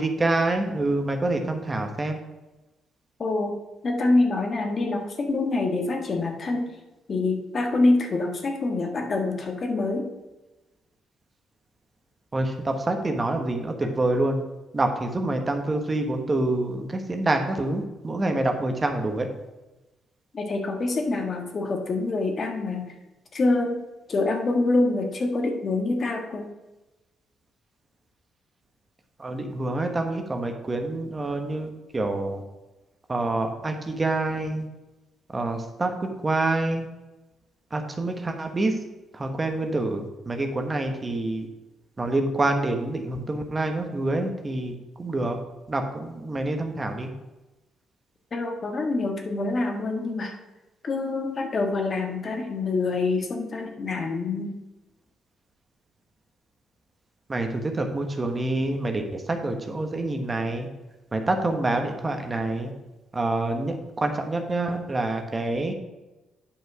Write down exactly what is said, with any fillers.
Nika ấy, ừ, mày có thể tham khảo xem. Ồ, Nhật Tăng nghe nói là nên đọc sách mỗi ngày để phát triển bản thân. Thì ba có nên thử đọc sách không nhỉ? Bắt đầu một thói quen mới. Ôi, đọc sách thì nói làm gì nữa, tuyệt vời luôn. Đọc thì giúp mày tăng tư duy, vốn từ, cách diễn đạt các thứ. Mỗi ngày mày đọc mười trang là đủ ấy. Mày thấy có cái sách nào mà phù hợp với người đang mà chưa kiểu đang bông lung và chưa có định hướng như tao không? Ờ, định hướng ấy, tao nghĩ có mấy quyển ờ, như kiểu ờ, Ikigai, ờ, Start with Why, Atomic Habits, thói quen nguyên tử. Mấy cái cuốn này thì nó liên quan đến định hướng tương lai các thứ ấy thì cũng được. Đọc cũng, mày nên tham khảo đi. Tao có rất là nhiều thứ muốn làm luôn nhưng mà cứ bắt đầu vào làm ta lại lười xong ta lại nản. Mày thử thiết thực môi trường đi, mày để sách ở chỗ dễ nhìn này, mày tắt thông báo điện thoại này. Ờ, nhất, quan trọng nhất nhá là cái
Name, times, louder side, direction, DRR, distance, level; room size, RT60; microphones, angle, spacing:
voice 1, 0.0-2.2 12.3-14.4 14.7-19.3 29.2-32.4 33.1-34.7 35.3-36.9 37.7-38.8 39.1-41.5 42.0-45.4 45.7-47.1 57.3-60.7 61.1-62.7 63.1-65.7, right 2 dB, 25° right, 5 dB, 1.1 m, -27 dB
voice 2, 3.2-3.5 3.8-6.7 7.1-10.1 20.3-22.9 23.3-23.8 24.1-26.4 48.3-50.3 50.8-54.5, left 2 dB, 45° left, 3 dB, 1.4 m, -25 dB
8.7 x 5.5 x 4.9 m, 1.1 s
cardioid pair, 90°, 0 cm